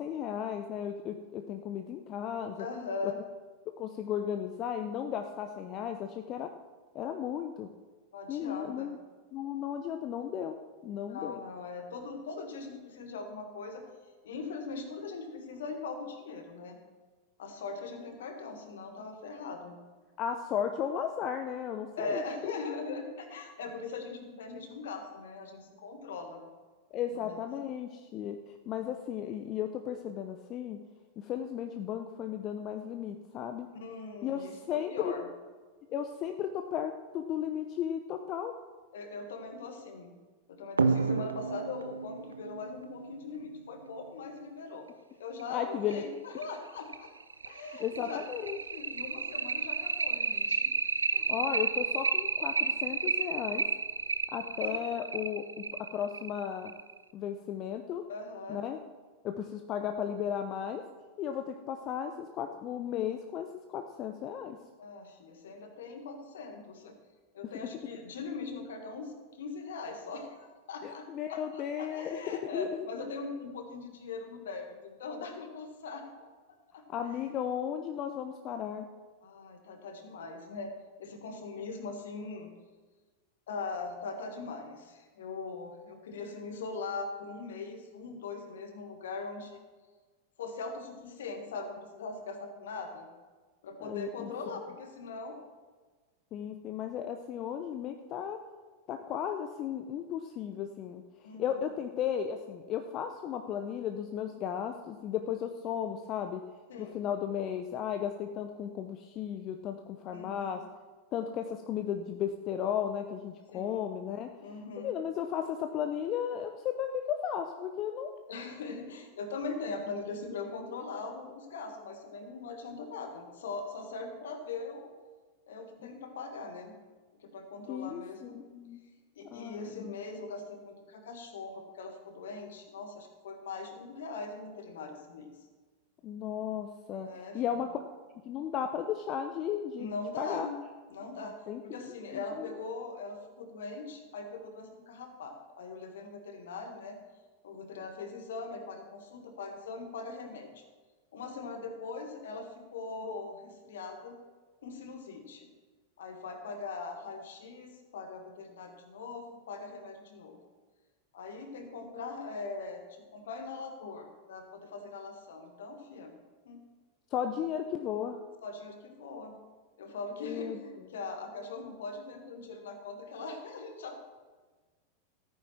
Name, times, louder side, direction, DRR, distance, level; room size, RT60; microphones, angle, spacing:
voice 1, 0.0-2.7 3.8-6.5 6.9-7.7 8.3-9.0 9.3-11.4 20.2-22.5 26.9-30.8 31.2-33.7 34.2-35.1 35.9-38.5 45.5-46.0 47.8-48.6 51.3-53.7 54.3-55.5 55.8-56.7 57.1-58.0 58.5-58.8 59.2-60.8 61.2-64.6 70.8-72.7 76.9-78.9 93.8-94.3 96.3-98.4 98.9-101.0 101.4-106.4 106.8-110.6 111.1-114.3 114.8-118.1 127.7-128.8 129.2-129.9 136.0-137.7 138.2-139.9 140.2-140.5 141.5-142.5 167.1-168.2 170.2-170.6, left 9 dB, 35° left, 6 dB, 0.7 m, -35 dB
voice 2, 2.6-3.2 8.1-8.9 11.0-13.8 14.2-16.8 17.4-19.8 22.0-26.4 27.1-27.5 33.7-35.3 38.9-40.1 40.5-44.9 45.2-47.1 47.4-48.2 48.7-50.7 51.1-51.3 54.6-54.8 58.1-58.6 64.8-66.9 67.3-76.3 76.7-76.8 79.2-80.7 81.0-82.5 83.5-89.6 90.4-93.1 93.6-95.4 101.2-101.6 106.7-107.0 110.1-110.7 113.5-113.8 114.4-114.9 118.3-124.9 125.5-126.8 127.1-128.4 129.1-135.4 137.0-137.6 139.8-140.5 140.9-141.4 141.6-147.0 147.4-150.6 151.1-154.2 154.6-155.5 156.0-160.4 161.1-166.2 166.5-166.6 168.4-169.3 169.8-174.0, left 4 dB, 60° left, 6 dB, 1.7 m, -41 dB
sound 1, 40.8-43.9 45.4-45.5 45.9-46.0 46.4-46.5 46.9-57.0, right 4 dB, 75° right, 0.5 m, -31 dB
14.5 x 9.2 x 4.4 m, 1.4 s
figure-of-eight pair, 90°, 0 cm